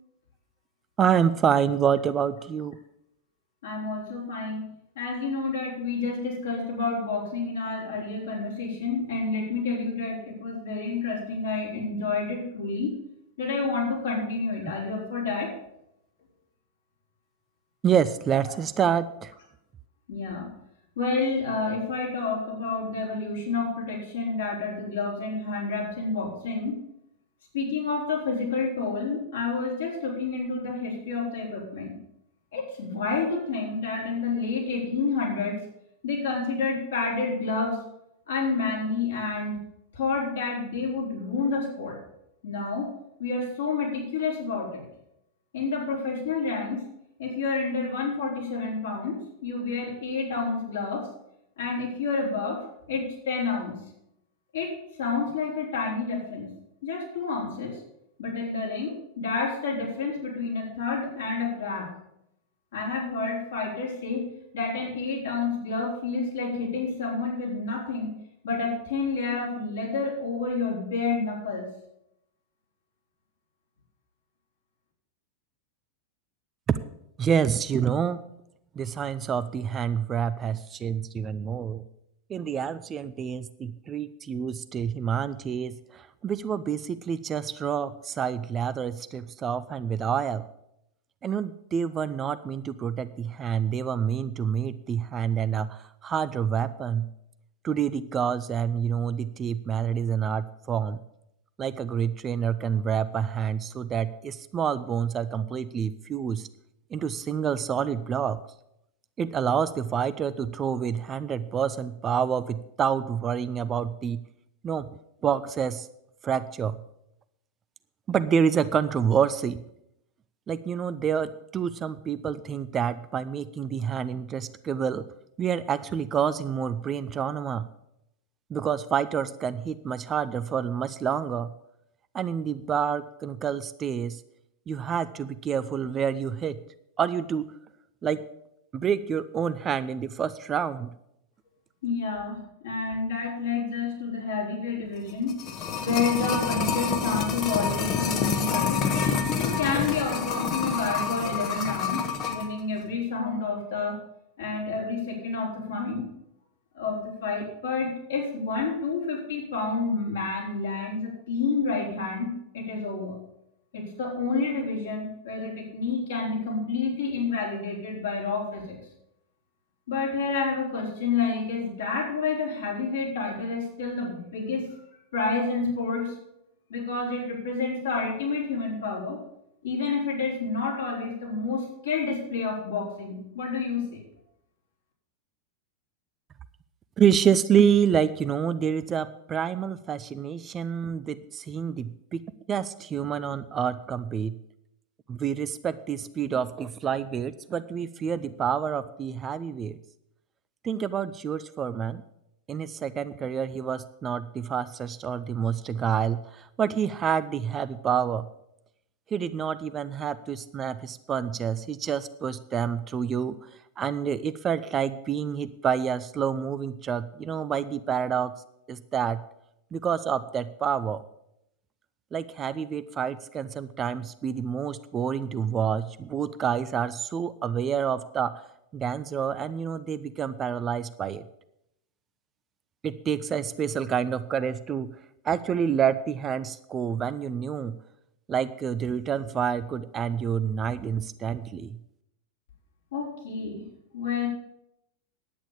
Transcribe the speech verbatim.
I am fine. What about you? I'm also fine. As you know that we just discussed about boxing in our earlier conversation, and let me tell you that it was very interesting. I enjoyed it truly. That I want to continue it. Are you up for that? Yes, let's start. Yeah. Well, uh, if I talk about the evolution of protection that are the gloves and hand wraps in boxing, speaking of the physical toll, I was just looking into the history of the equipment. It's wild to think that in the late eighteen hundreds, they considered padded gloves unmanly and thought that they would ruin the sport. Now, we are so meticulous about it. In the professional ranks, if you are under one hundred forty-seven pounds, you wear eight ounce gloves, and if you are above, it's ten ounce. It sounds like a tiny difference, just two ounces, but in the ring, that's the difference between a thud and a crack. I have heard fighters say that an eight ounce glove feels like hitting someone with nothing but a thin layer of leather over your bare knuckles. Yes, you know, the science of the hand wrap has changed even more. In the ancient days, the Greeks used himantes, which were basically just rock side leather strips softened with oil. And you know, they were not meant to protect the hand, they were meant to make the hand and a harder weapon. Today, the gauze and you know the tape method is an art form. Like a great trainer can wrap a hand so that its small bones are completely fused into single solid blocks. It allows the fighter to throw with one hundred percent power without worrying about the you know box's fracture. But there is a controversy. Like you know there are too some people think that by making the hand indestructible we are actually causing more brain trauma because fighters can hit much harder for much longer, and in the barnacle stage you have to be careful where you hit or you do like break your own hand in the first round. Yeah, and that leads us to the heavyweight division, where the punches chances already significant. You can be outboxing a guy for eleven rounds, winning every sound of the and every second of the fight of the fight. But if one two hundred fifty pound man lands a clean right hand, it is over. It's the only division where the technique can be completely invalidated by raw physics. But here I have a question like, is that why the heavyweight title is still the biggest prize in sports? Because it represents the ultimate human power, even if it is not always the most skilled display of boxing. What do you say? Preciously, like you know, there is a primal fascination with seeing the biggest human on earth compete. We respect the speed of the flyweights, but we fear the power of the heavyweights. Think about George Foreman. In his second career, he was not the fastest or the most agile, but he had the heavy power. He did not even have to snap his punches, he just pushed them through you, and it felt like being hit by a slow moving truck. You know, by the paradox is that because of that power, like heavyweight fights can sometimes be the most boring to watch. Both guys are so aware of the danger and you know they become paralyzed by it. It takes a special kind of courage to actually let the hands go when you knew like uh, the return fire could end your night instantly. Okay, well,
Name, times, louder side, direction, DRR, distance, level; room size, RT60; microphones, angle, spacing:
voice 1, 1.0-2.8 17.8-19.3 77.2-78.2 78.8-81.8 82.3-90.4 91.2-97.1 97.6-101.0 101.6-106.5 106.9-108.4 109.2-114.2 114.6-114.9 115.2-115.9 116.2-116.8 118.1-119.6 120.5-125.0 125.4-127.7 128.5-131.5 132.1-134.2 134.7-136.6 137.0-137.5 138.0-138.2 138.7-140.9 187.0-194.4 195.1-199.8 200.6-202.0 202.5-208.3 209.1-213.4 213.8-218.3 218.7-219.2 219.7-221.0 222.1-228.3 228.7-231.2 232.8-234.9 235.2-237.7 238.3-241.8, right 8 dB, 25° right, 13 dB, 0.5 m, -28 dB
voice 2, 3.6-4.7 5.0-12.9 13.4-15.6 18.4-18.5 20.1-20.5 21.0-26.7 27.5-31.9 32.5-35.6 36.0-37.8 38.3-39.6 39.9-42.0 42.4-42.9 43.2-44.9 45.5-46.8 47.2-51.1 51.6-53.8 54.5-56.5 56.8-57.8 58.2-61.9 62.7-68.2 68.4-71.7 141.8-145.4 145.8-148.9 149.4-152.0 152.3-154.0 154.4-156.1 156.7-163.2 163.7-168.8 169.9-174.8 175.1-176.2 176.7-179.2 179.6-184.0 242.9-243.6 243.9-244.3, left 4 dB, 65° left, -3 dB, 4.3 m, -29 dB
sound 1, 145.1-152.5 152.8-152.9, left 6 dB, 35° left, 1.4 m, -28 dB
10.5 x 8.8 x 6.9 m, 0.80 s
figure-of-eight pair, 90°, 0 cm